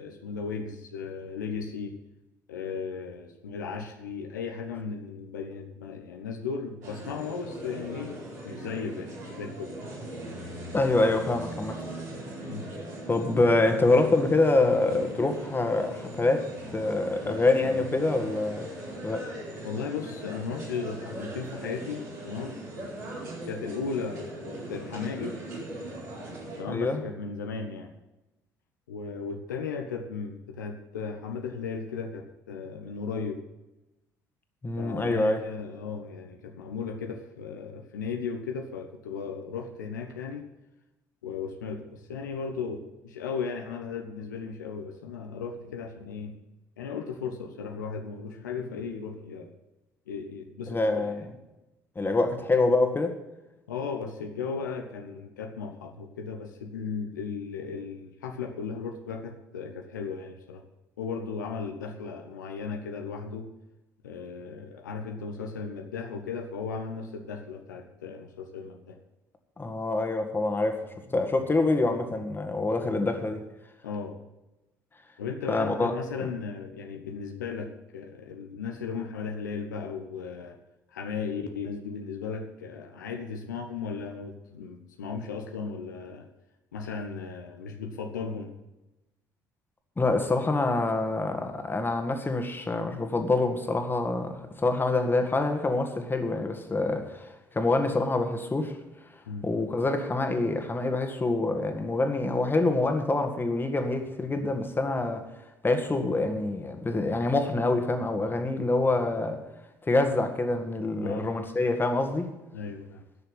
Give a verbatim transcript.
اسمه ده ويجز، ليجاسي، اسمه ايه ده، عشري، اي حاجه من البني يعني الناس دول بسمعهم اه، بس يعني ايه، مش زي بنت بنت. ايوه ايوه فاهمك عامة. طب آه، انت جربت قبل كده تروح آه، حفلات آه، اغاني يعني وكده ولا لا؟ والله بص، انا ما رحتش غير حفلتين في حياتي، تمام. كانت الاولى كانت حماقي، تمام، بس ايوه. كانت من زمان يعني. و- والتانية كانت م- بتاعت حمادة هلال كده، كانت من قريب. كانوا أمم، ايوه عاملينها ايوه. كده اه، يعني كانت معمولة كده في في نادي وكده، فكنت ب- رحت هناك يعني. و- وسمعته، بس يعني برضو مش قوي يعني، حمادة هلال بالنسبة لي مش قوي، بس أنا رحت كده عشان إيه، يعني قلت فرصة بصراحة، الواحد ما ورلوش حاجة، فإيه يروح ي- ي- يتبسط شوية يعني. ال- الاجواء كانت حلوه بقى وكده. اه، بس الجو بقى كان كاتمة وح- وكده، بس ال- ال- الحفلة كلها برضو كلها كانت كانت حلوة يعني بصراحة. هو برضو عمل دخلة معينة كده لوحده. آه، عارف انت مسلسل المداح وكده، فهو عمل نفس الدخلة بتاعت مسلسل المداح. اه ايوه طبعا عارفها، شفتها، شفت له فيديو عامه آه، وهو داخل الدخله دي. اه. طب انت بقى، انت فالموضوع مثلا يعني بالنسبة لك، آه، الناس اللي هم حمادة هلال بقى وحماقي، الناس دي بالنسبة لك آه، عادي تسمعهم، ولا ما بت- ما بتسمعهمش أصلا، ولا مثلا آه، مش بتفضلهم؟ لا الصراحة أنا أنا عن نفسي مش مش بفضلهم الصراحة. صراحة حمادة هلال، حمادة هلال كممثل حلو يعني، بس آه، كمغني صراحة ما بحسوش. مم. وكذلك حماقي، حماقي بحسه يعني مغني، هو حلو مغني طبعا، في وليه جماهير كتير جدا، بس أنا بحسه يعني بت- يعني محن أوي فاهم، أو أغانيه اللي هو تجزع كده من ال- اه، الرومانسية، فاهم قصدي؟ ايوه فاهم.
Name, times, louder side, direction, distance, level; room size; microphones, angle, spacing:
voice 1, 0.0-2.0 2.5-8.1 8.4-9.7 12.5-12.7 19.6-22.6 23.4-25.3 26.6-27.9 28.9-33.4 34.7-40.4 41.2-46.4 46.8-49.5 50.1-51.3 53.7-60.6 61.0-63.5 64.0-69.0 73.8-74.2 75.2-80.6 80.9-86.2 86.7-88.5 99.3-99.4 111.0-111.3 112.5-113.0, left 5 dB, 80° left, 1.0 m, -36 dB
sound 1, 6.8-26.6, right 1 dB, 75° right, 4.9 m, -40 dB
voice 2, 10.7-11.8 13.1-18.7 19.0-19.3 26.7-27.0 34.6-35.4 50.7-51.3 52.0-53.2 69.6-73.4 75.5-75.9 76.2-76.3 90.0-98.8 99.4-105.3 105.6-109.4 109.8-112.3, left 2 dB, 20° left, 1.9 m, -26 dB
12.5 x 6.6 x 8.9 m
figure-of-eight pair, 55°, 10 cm